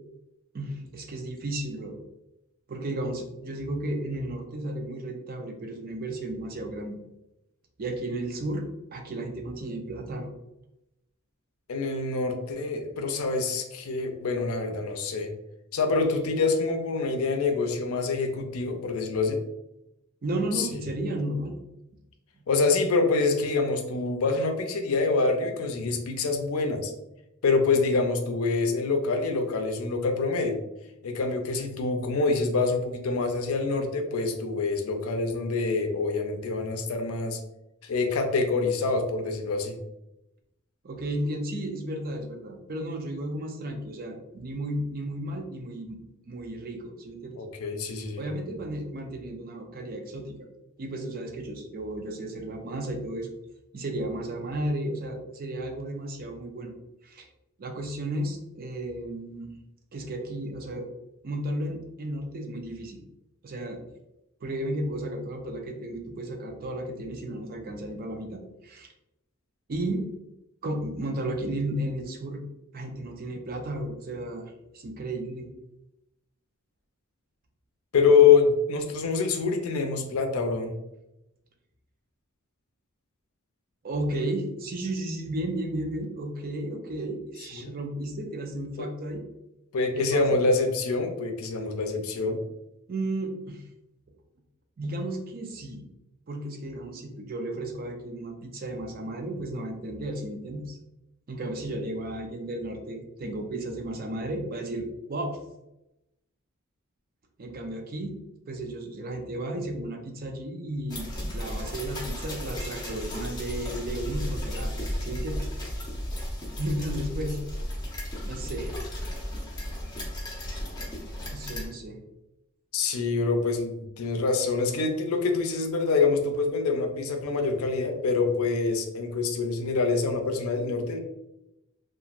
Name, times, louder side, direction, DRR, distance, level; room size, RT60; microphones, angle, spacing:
voice 1, 0.5-1.9 2.7-7.0 7.8-10.3 20.2-21.6 40.8-46.0 46.3-47.4 48.2-50.5 50.8-53.3 53.7-56.7 57.0-57.3 57.6-59.5 59.9-60.9 61.2-63.0 63.4-63.8 64.4-68.9 69.7-70.0 70.6-72.4 72.7-75.5 83.8-89.2 89.9-90.4 92.9-93.6 94.8-95.8 96.3-100.8 101.3-105.4 107.4-108.1 108.5-114.7 115.0-115.5 116.6-117.4 118.3-118.7 121.3-122.0, right 1 dB, 45° right, 3 dB, 0.5 m, -33 dB
voice 2, 11.7-15.3 15.7-19.4 20.5-20.7 22.5-26.9 27.4-30.6 31.0-37.4 37.8-39.8 47.4-48.3 77.9-80.7 87.5-87.7 88.8-88.9 89.7-92.4 122.7-131.0, left 4 dB, 70° left, 5 dB, 0.5 m, -26 dB
sound 1, 110.9-121.7, equal, 20° left, 0.6 m, -34 dB
2.9 x 2.4 x 2.4 m, 0.89 s
head